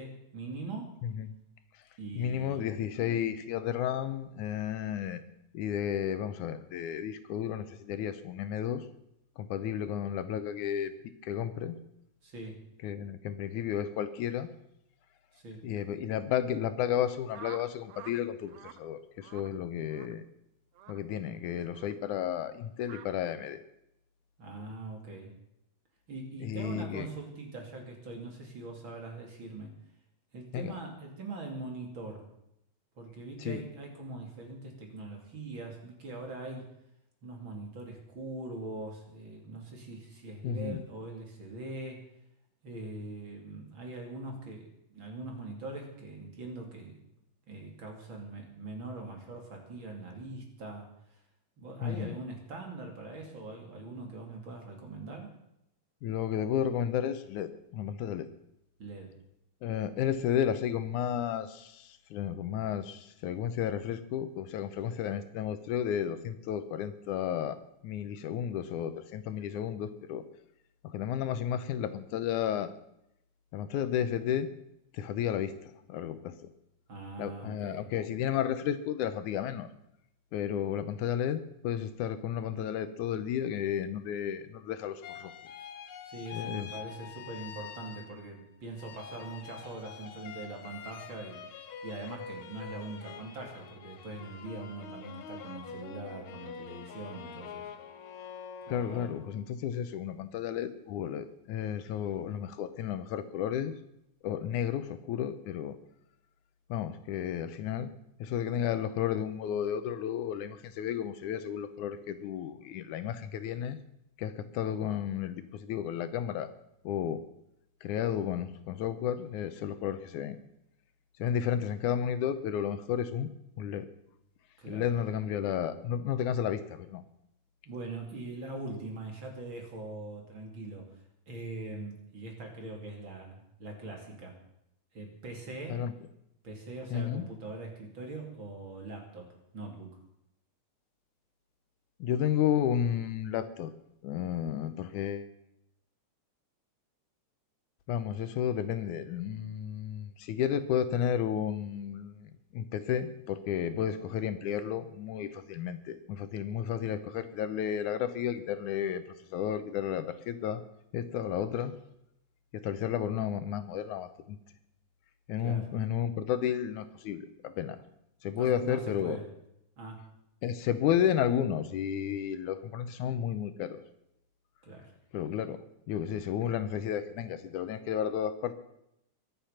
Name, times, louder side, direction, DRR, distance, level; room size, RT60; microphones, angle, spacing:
voice 1, 0.0-1.0 2.0-2.6 12.2-12.6 15.3-15.6 24.4-25.3 26.1-29.7 30.3-32.3 33.0-36.7 37.2-42.0 42.6-47.0 47.5-50.9 51.6-55.3 58.8-59.1 76.9-77.8 86.1-91.4 91.8-97.7 98.7-99.1 124.6-124.9 127.6-130.8 131.3-134.3 134.9-135.9 136.4-139.3 139.5-140.0 165.4-165.7 168.3-169.2 169.8-170.0 174.6-174.9, right 2 dB, 40° right, 1 dB, 3.5 m, -42 dB
voice 2, 1.0-1.4 2.2-5.2 5.5-8.9 9.4-11.8 12.8-14.5 15.6-20.2 20.9-23.6 26.4-27.1 30.5-30.7 33.4-33.6 40.4-40.8 51.8-52.2 56.0-58.3 59.6-67.6 67.8-70.2 70.8-72.7 73.5-74.5 74.9-76.3 77.2-79.7 80.3-85.3 86.3-86.7 98.7-103.8 104.2-105.8 106.7-107.9 108.2-113.8 114.2-116.5 116.8-117.2 117.8-120.4 121.2-123.3 123.6-123.9 124.7-127.0 135.7-135.9 136.9-137.3 142.0-143.7 144.0-145.3 147.9-159.0 159.3-160.6 160.9-161.7 162.5-164.4 165.3-167.8 168.2-169.2 170.4-173.8 175.1-175.6 175.9-178.5, left 9 dB, 80° left, 12 dB, 2.3 m, -32 dB
sound 1, 17.3-18.2 18.5-18.8 19.2-19.5 19.9-20.1 20.7-21.0 21.7-21.9 22.8-23.1, right 11 dB, 75° right, 1.9 m, -48 dB
sound 2, 85.0-88.4 88.8-99.4, left 7 dB, 60° left, 1.6 m, -45 dB
22.5 x 8.5 x 5.8 m, 0.81 s
omnidirectional pair, 3.4 m